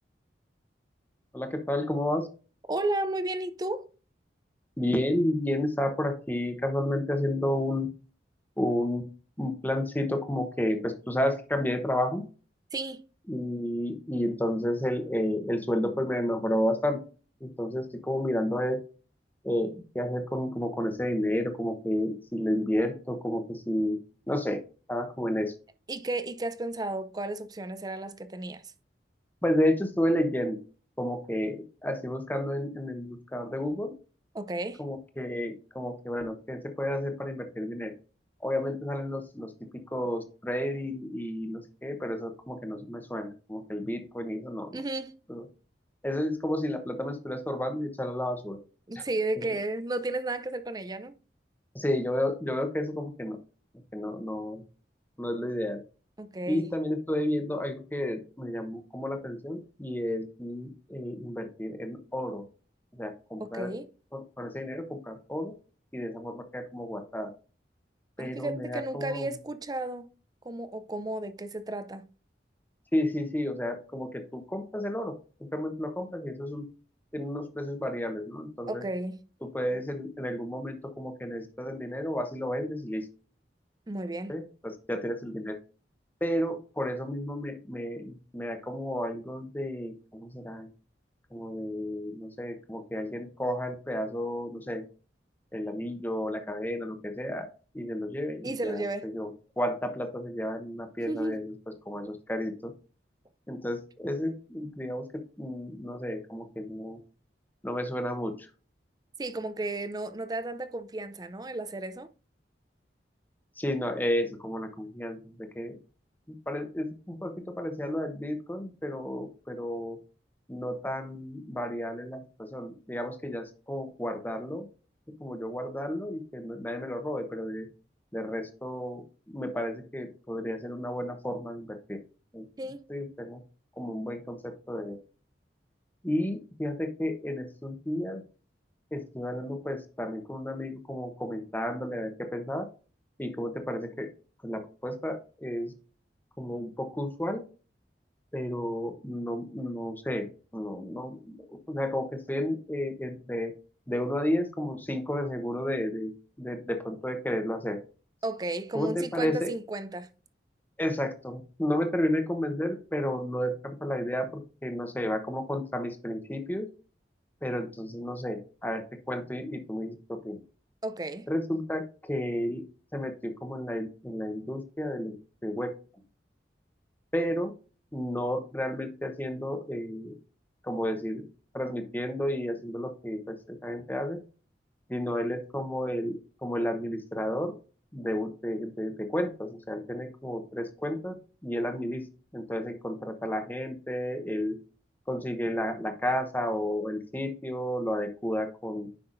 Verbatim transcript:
Hola, ¿qué tal? ¿Cómo vas? Hola, muy bien, ¿y tú? Bien, bien, estaba por aquí casualmente haciendo un, un, un plancito como que, pues tú sabes que cambié de trabajo Sí, y, y entonces el, eh, el sueldo pues me mejoró bastante. Entonces estoy como mirando a ver eh, qué hacer con, como con ese dinero, como que si lo invierto, como que si, no sé, estaba como en eso. ¿y qué, y qué has pensado? ¿Cuáles opciones eran las que tenías? Pues de hecho estuve leyendo, como que así buscando en, en el buscador de Google Ok, como que, como que, bueno, ¿qué se puede hacer para invertir dinero? Obviamente salen los, los típicos trading y no sé qué, pero eso como que no me suena, como que el Bitcoin y eso no, no. ujú, Eso eso es como si la plata me estuviera estorbando y echarla a la basura. O sea, sí, de eh, que no tienes nada que hacer con ella, ¿no? sí, yo veo, yo veo que eso como que no, como que no, no, no es lo ideal. Ok, Y también estoy viendo algo que me llamó como la atención y es mm, eh, invertir en oro. O sea, ok. comprar, con, con ese dinero comprar oro y de esa forma queda como guardado. Ah, Pero me fíjate que da nunca había como, escuchado cómo o cómo, de qué se trata. sí, sí, sí, o sea, como que tú compras el oro, simplemente lo compras y eso es un, tiene unos precios variables, ¿no? Ok, Entonces, tú puedes en, en algún momento como que necesitas el dinero, vas y lo vendes y listo, muy ¿sí? bien. Pues ya tienes el dinero. Pero por eso mismo me, me, me da como algo de, ¿cómo será? Como de, no sé, como que alguien coja el pedazo, no sé, el anillo, la cadena, lo que sea, y se lo lleve Y y se ya, los pues llevé. yo, ¿cuánta plata se lleva en una pieza de esos? Pues como esos caritos. Entonces, ese, digamos que, mm, no sé, como que no, no me suena mucho. Sí, como que no, no te da tanta confianza, ¿no? El hacer eso. Sí, no, eso, como la confianza, de que pare- es un poquito parecido a lo del Bitcoin, pero, pero no tan variable la situación. Digamos que ya es como guardarlo, ¿sí? Como yo guardarlo y que no- nadie me lo robe, pero de, de resto me parece que podría ser una buena forma de invertir. Sí, Sí, tengo como un buen concepto de eso. Y fíjate que en estos días estuve hablando pues también con un amigo como comentándole a ver qué pensaba y cómo te parece que pues, la propuesta es como un poco usual, pero no, no sé, no, no, o sea, como que estoy en, eh, entre de uno a diez como cinco de seguro de, de, de, de pronto de quererlo hacer. ok, como ¿Cómo un te cincuenta parece? cincuenta. Exacto, no me termina de convencer, pero no descarto la idea porque, no sé, va como contra mis principios, pero entonces no sé, a ver, te cuento y, y tú me dices qué opinas. Ok, Resulta que él se metió como en la, en la industria del, del web, pero no realmente haciendo, eh, como decir, transmitiendo y haciendo lo que pues esa gente hace, sino él es como el, como el administrador de, u- de, de- de cuentas, o sea, él tiene como tres cuentas y él administra, entonces él contrata a la gente, él consigue la, la casa o el sitio, lo adecua con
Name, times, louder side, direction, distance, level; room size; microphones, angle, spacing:
voice 1, 1.3-2.3 4.8-7.9 8.6-9.0 9.4-12.3 13.3-17.0 17.4-18.8 19.4-24.0 24.3-24.6 24.9-25.6 29.4-30.6 31.0-33.9 34.8-37.9 38.4-44.8 45.3-45.5 46.0-48.6 49.0-49.1 49.3-49.4 51.7-53.4 53.9-54.6 55.2-55.8 56.5-62.4 62.9-63.7 64.1-65.5 65.9-67.3 68.2-69.3 72.9-75.1 75.4-76.6 77.1-78.8 79.4-83.1 84.3-85.6 86.2-90.7 91.3-94.8 95.5-97.5 97.7-99.3 99.6-101.5 101.9-102.7 103.5-105.1 105.4-107.0 107.6-108.5 113.6-115.8 116.5-120.0 120.5-124.7 125.2-127.7 128.1-132.0 132.3-132.5 132.9-133.4 133.8-135.0 136.0-138.2 138.9-142.7 143.2-144.1 144.4-145.7 146.4-147.4 148.3-153.5 153.9-157.8 158.7-159.5 160.8-166.7 167.4-168.8 169.1-170.4 171.3-172.6 172.9-175.1 175.4-175.7 177.1-177.5 177.9-180.2 180.6-181.2 181.5-184.2 184.9-187.6 187.9-191.1 191.4-192.1 192.3-194.6 195.1-199.1, left 1 dB, 10° left, 1.0 m, -32 dB
voice 2, 2.7-3.9 12.7-13.0 25.9-28.7 34.3-34.8 44.7-45.2 48.9-51.2 56.2-56.6 63.4-63.8 68.2-70.1 70.4-72.1 78.7-79.2 83.9-84.4 98.4-99.1 101.1-101.3 109.2-112.1 132.6-132.8 158.2-160.1 170.8-171.3, right 2 dB, 20° right, 0.5 m, -33 dB
9.8 x 5.8 x 2.6 m
head